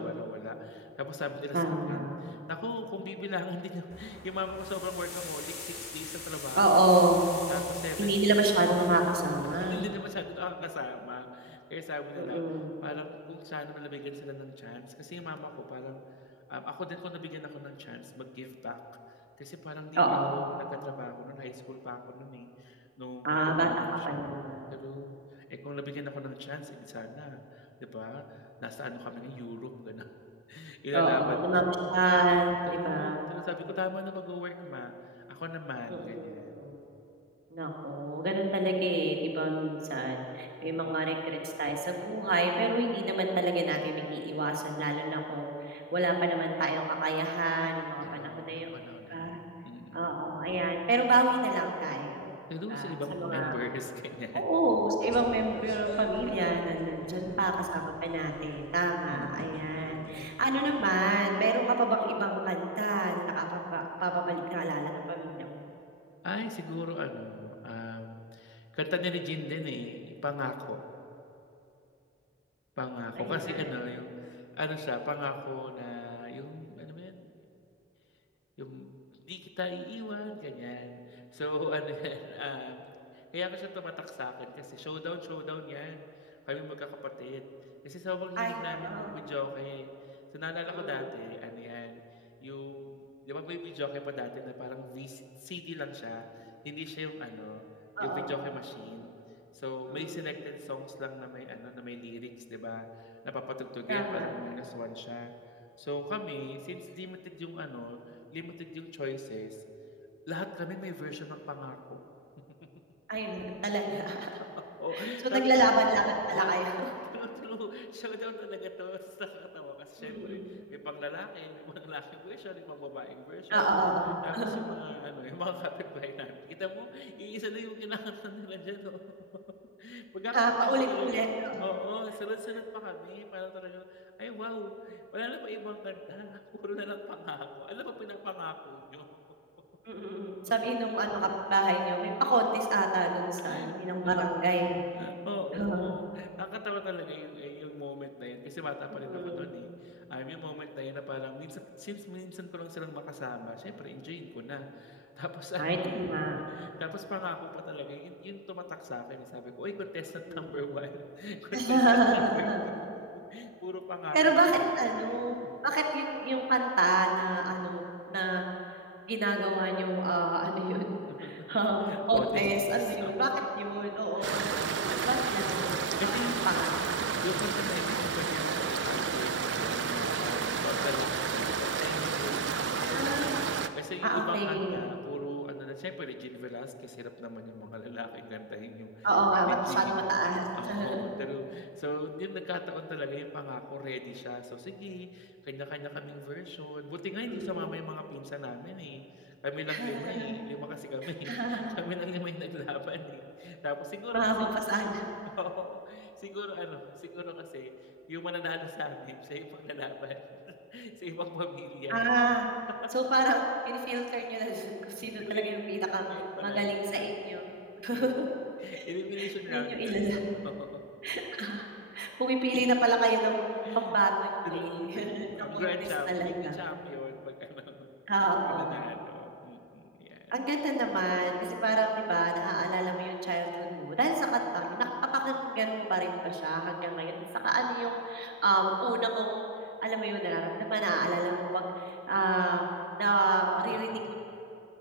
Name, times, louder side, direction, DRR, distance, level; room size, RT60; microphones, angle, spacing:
voice 1, 0.0-7.0 7.5-8.2 9.4-12.4 12.8-16.0 16.5-18.8 19.4-24.4 24.7-30.1 30.5-31.4 32.7-36.6 40.6-41.1 48.0-50.2 52.5-54.4 57.0-57.4 59.1-60.3 66.2-70.8 72.8-77.3 78.6-78.9 79.2-82.8 83.1-87.4 87.8-89.9 90.3-92.0 92.4-97.6 98.0-99.2 99.5-105.3 105.8-108.0 108.3-109.6 110.3-112.0 114.8-115.6 116.3-116.5 117.1-123.7 124.2-129.0 129.8-139.1 143.4-143.7 144.0-144.2 145.0-155.8 156.5-162.5 162.7-163.0 163.3-165.6 171.0-171.3 171.8-172.4 173.0-173.1 174.1-174.3 176.0-176.4 177.2-183.1 183.8-189.1 189.4-190.0 190.5-204.5 205.4-207.7 208.1-210.4 210.7-212.0 212.8-212.9 214.4-214.5 215.0-215.5 215.9-216.7 216.9-217.1 217.9-218.3 218.6-219.9 220.4-220.7 223.6-224.0 224.4-227.9 228.5-230.5 243.7-244.1, left 3 dB, 85° left, 8 dB, 0.9 m, -39 dB
voice 2, 1.5-2.1 6.6-7.4 8.0-9.8 12.2-12.8 20.0-20.4 23.2-24.7 30.9-31.6 31.9-33.3 35.9-36.7 37.5-48.7 49.1-49.4 49.9-52.3 52.7-53.5 54.3-65.7 73.2-73.6 88.4-89.1 90.7-91.0 98.0-98.3 99.9-100.1 103.9-104.3 113.1-114.3 115.3-116.7 120.0-120.4 123.5-124.6 130.3-131.6 139.9-144.9 145.5-145.9 149.1-149.5 155.6-156.4 160.3-160.4 161.5-162.6 164.1-165.4 165.6-168.4 169.0-170.9 171.2-176.1 176.5-176.8 182.9-183.4 184.0-184.8 189.0-191.1 197.2-197.7 199.7-200.4 201.3-201.8 204.1-205.0 211.9-212.5 212.9-216.1 216.4-217.5 217.8-218.3 218.7-218.9 219.2-220.2 221.0-221.7 221.9-223.4 223.8-225.7 226.1-226.6 228.1-228.9 230.3-239.5 239.8-242.7 243.0-244.1, right 2 dB, 55° right, 2 dB, 1.6 m, -29 dB
sound 1, 3.9-9.8, left 4 dB, 60° left, 2.9 m, -43 dB
sound 2, 55.1-61.1, left 1 dB, 30° left, 1.0 m, -47 dB
sound 3, 174.2-183.7, right 6 dB, 80° right, 0.5 m, -31 dB
16.0 x 9.3 x 7.8 m, 2.8 s
head